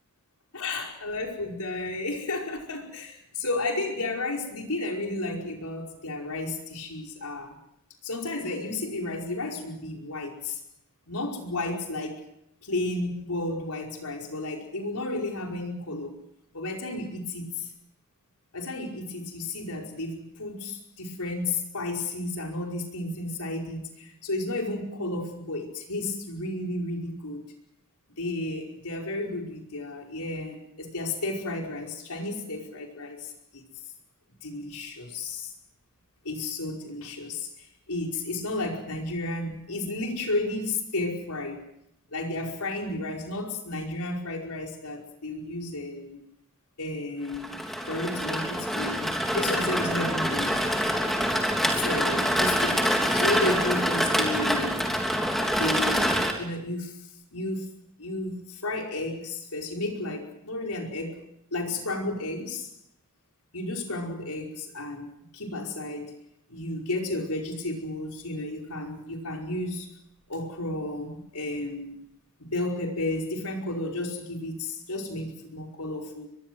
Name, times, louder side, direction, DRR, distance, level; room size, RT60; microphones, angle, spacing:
voice 1, 0.5-7.5 8.0-10.6 11.1-12.2 12.6-16.1 16.5-17.7 18.5-27.4 28.2-33.6 34.4-35.5 36.2-41.6 42.1-46.2 46.8-50.5 51.6-54.8 55.6-57.7 58.0-61.2 61.5-62.7 63.5-66.1 66.5-69.9 70.3-72.0 72.4-76.3, left 2 dB, 90° left, 1 dB, 5.2 m, -32 dB
sound 1, 47.3-56.3, equal, ahead, 3.2 m, -26 dB
24.0 x 22.5 x 6.3 m, 0.79 s
head